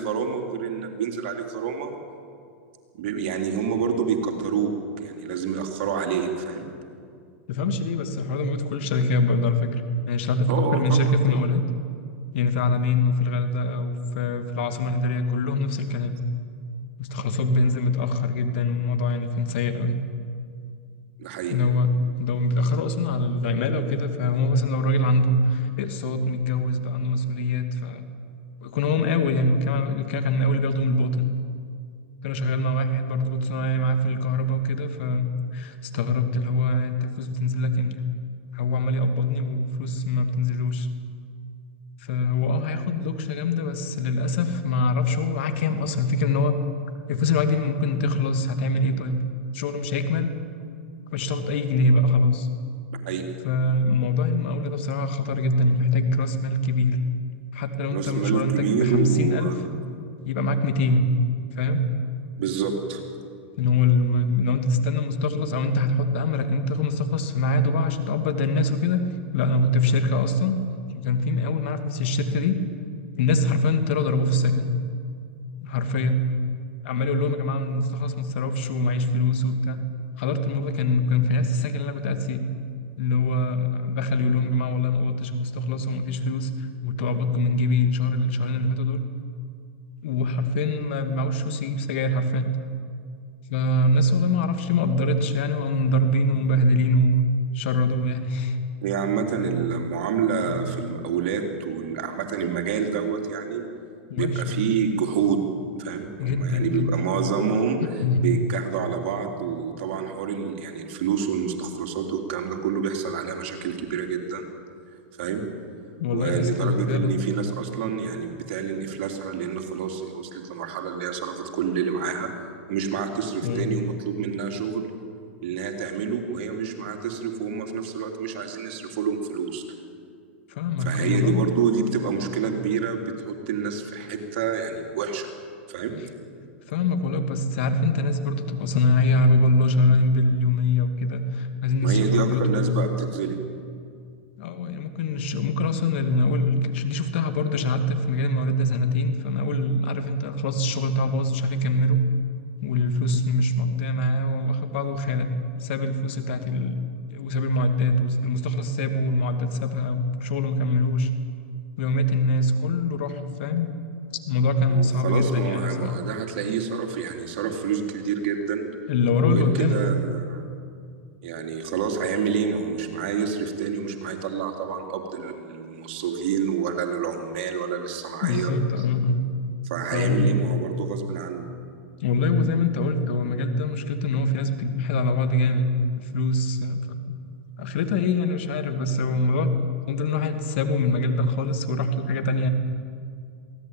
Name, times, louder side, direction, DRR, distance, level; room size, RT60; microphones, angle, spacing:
voice 1, 0.0-1.9 3.0-4.7 5.0-6.6 10.5-11.4 21.2-21.5 53.0-53.2 57.9-59.7 62.4-63.0 98.8-103.7 104.2-105.4 105.8-107.8 108.2-114.5 115.2-115.4 116.1-122.3 122.7-124.8 125.4-129.6 130.8-135.3 135.7-135.9 141.8-143.4 164.7-168.6 169.2-170.5 171.2-178.5 179.7-181.5, right 7 dB, 60° right, 3 dB, 3.6 m, -28 dB
voice 2, 7.5-9.7 10.1-11.6 12.3-16.1 17.0-20.0 21.5-21.9 22.2-28.0 28.6-31.3 32.2-38.0 38.5-40.9 42.0-46.6 47.1-49.2 49.5-50.3 51.1-52.5 53.4-57.0 57.5-59.5 60.3-61.1 61.6-61.8 63.6-69.0 69.3-70.6 70.9-72.6 73.2-74.8 75.6-76.3 76.8-79.8 80.2-82.5 83.0-89.0 90.0-92.5 93.5-97.2 97.5-98.6 99.3-99.6 100.4-100.7 104.1-104.6 106.2-107.1 108.0-108.2 116.0-117.1 123.4-123.7 130.5-131.4 132.4-132.5 136.7-142.8 144.4-152.0 152.6-156.8 157.1-161.1 161.8-163.7 164.2-165.9 168.9-169.9 178.2-179.2 179.9-180.5 182.0-185.7 186.0-187.2 187.6-189.5 189.9-192.5, left 2 dB, 65° left, 7 dB, 2.5 m, -23 dB
22.5 x 17.0 x 9.3 m, 2.3 s
hypercardioid pair, 105°, 7 cm